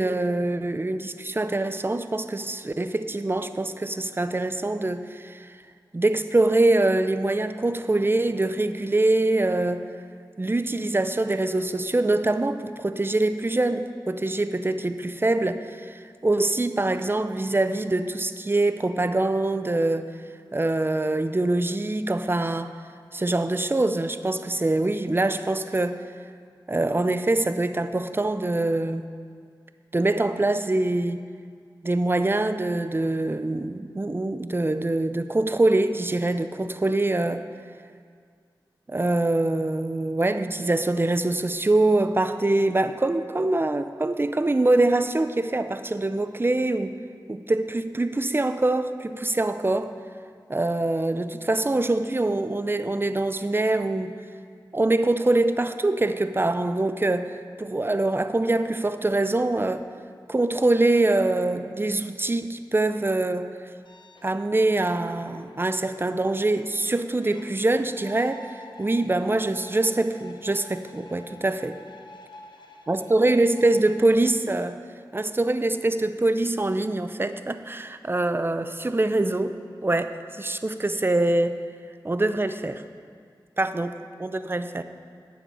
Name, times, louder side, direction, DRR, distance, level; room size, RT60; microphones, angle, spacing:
voice 1, 0.0-5.6 5.9-9.8 10.4-20.1 20.5-22.7 23.1-26.0 26.7-29.1 29.9-31.2 31.8-37.5 38.9-47.0 47.3-49.9 50.5-54.1 54.7-59.9 60.3-63.5 64.2-71.8 72.9-74.8 75.1-79.5 79.8-81.6 82.0-82.8 83.6-84.8, right 2 dB, 25° right, 10 dB, 0.5 m, -24 dB
sound 1, 63.9-74.2, left 2 dB, 70° left, 0.8 m, -49 dB
10.0 x 7.2 x 5.5 m, 2.1 s
cardioid pair, 40°, 8 cm